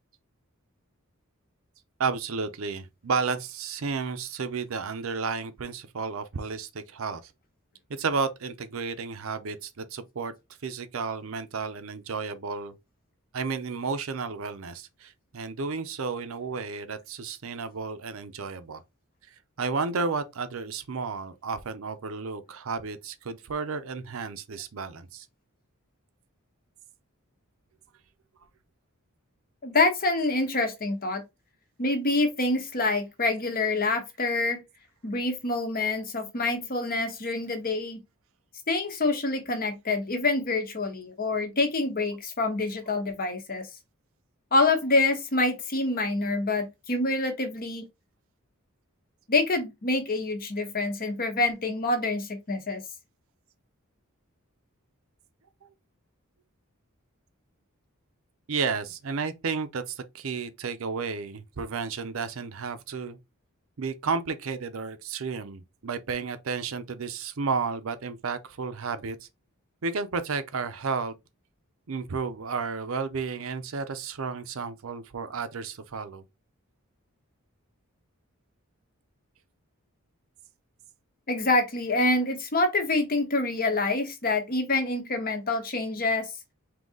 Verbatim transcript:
Absolutely. Balance seems to be the underlying principle of holistic health. It's about integrating habits that support physical, mental, and enjoyable, I mean, emotional wellness, and doing so in a way that's sustainable and enjoyable. I wonder what other small, often overlooked habits could further enhance this balance. That's an interesting thought. Maybe things like regular laughter, brief moments of mindfulness during the day, staying socially connected, even virtually, or taking breaks from digital devices. All of this might seem minor, but cumulatively, they could make a huge difference in preventing modern sicknesses. Yes, and I think that's the key takeaway. Prevention doesn't have to be complicated or extreme. By paying attention to these small but impactful habits, we can protect our health, improve our well being, and set a strong example for others to follow. Exactly. And it's motivating to realize that even incremental changes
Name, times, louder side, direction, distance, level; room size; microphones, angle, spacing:
voice 1, 2.0-7.3 7.9-10.3 10.6-12.7 13.3-18.8 19.6-25.3 55.6-55.7 58.5-63.2 63.8-69.3 69.8-71.1 71.9-76.2, right 5 dB, 65° right, 0.6 m, -32 dB
voice 2, 29.6-31.2 31.8-34.6 35.0-38.0 38.7-43.7 44.5-47.8 49.3-52.8 81.3-86.3, left 2 dB, 45° left, 1.0 m, -26 dB
3.9 x 2.8 x 3.6 m
head